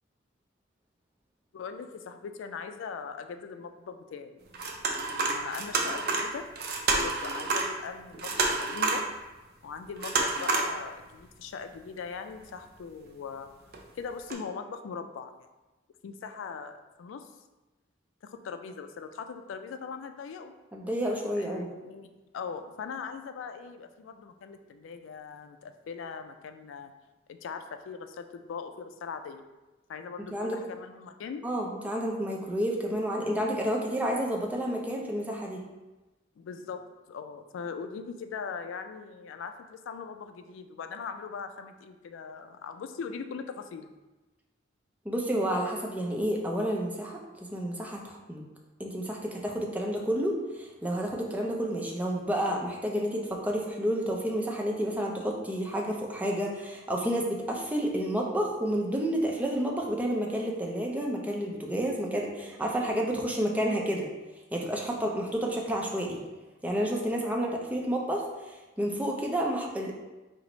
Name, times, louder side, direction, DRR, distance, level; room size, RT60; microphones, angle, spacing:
voice 1, 1.5-4.3 5.0-6.4 6.9-9.0 9.6-13.5 14.0-15.5 16.0-17.3 18.2-20.5 21.4-22.1 22.3-26.9 27.3-29.4 29.9-31.4 36.4-43.9 48.1-48.2, left 5 dB, 85° left, 8 dB, 0.3 m, -40 dB
sound 1, 4.5-7.7 8.0-9.1 10.0-10.7 11.2-11.3 12.3-12.7 13.7-13.8 14.3-14.4, right 3 dB, 55° right, 0.5 m, -29 dB
voice 2, 20.7-21.7 30.2-30.6 31.4-35.6 45.1-47.2 47.5-48.4 48.8-64.1 64.5-66.2 66.6-69.9, equal, 10° right, -1 dB, 0.5 m, -30 dB
4.5 x 2.0 x 3.8 m, 1.1 s
head